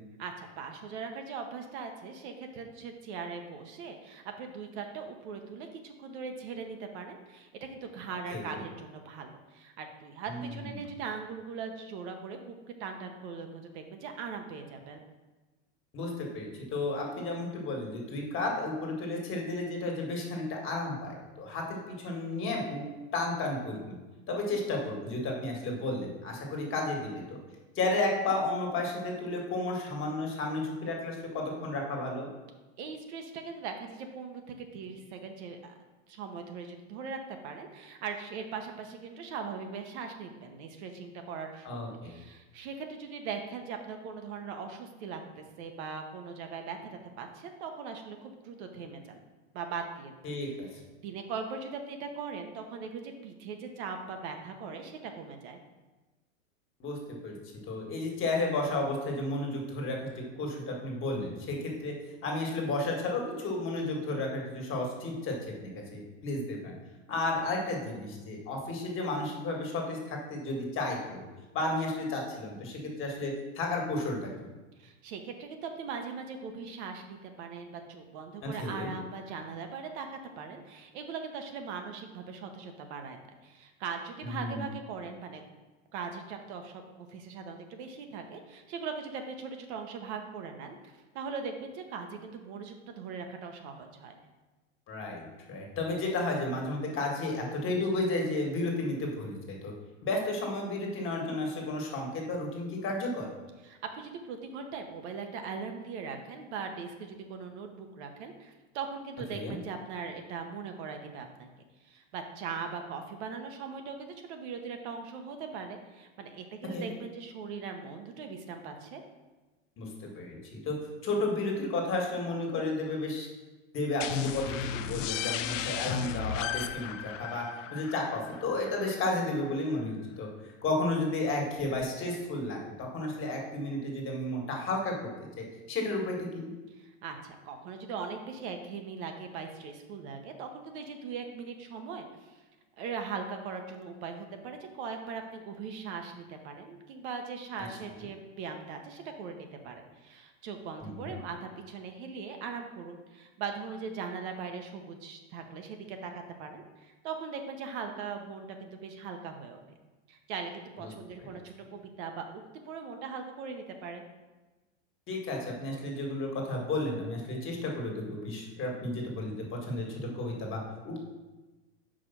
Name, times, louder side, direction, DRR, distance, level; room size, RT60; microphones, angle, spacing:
voice 1, 0.2-12.5 12.8-15.0 32.8-35.8 36.1-46.8 47.2-49.2 49.5-50.1 50.4-50.6 51.0-55.6 74.8-83.2 83.4-85.4 85.9-94.2 103.6-111.5 111.8-119.0 136.8-142.4 142.8-156.1 156.4-159.6 160.1-164.1, right 5 dB, 60° right, 5 dB, 1.0 m, -40 dB
voice 2, 10.3-10.6 15.9-22.8 23.1-24.0 24.3-27.4 27.8-32.3 41.7-42.1 50.2-50.7 56.8-57.4 57.7-61.9 62.2-65.4 65.6-66.8 67.1-71.2 71.5-74.5 78.4-78.9 84.2-84.6 94.9-99.7 100.0-103.3 109.3-109.6 116.7-116.9 119.8-120.8 121.0-123.3 123.7-135.1 135.4-136.5 150.8-151.1 161.2-161.4 165.1-171.0, left 2 dB, 35° left, 0 dB, 1.8 m, -33 dB
sound 1, 124.0-129.5, left 10 dB, 80° left, 0.6 m, -35 dB
5.1 x 4.8 x 5.8 m, 1.2 s
hypercardioid pair, 120°, 38 cm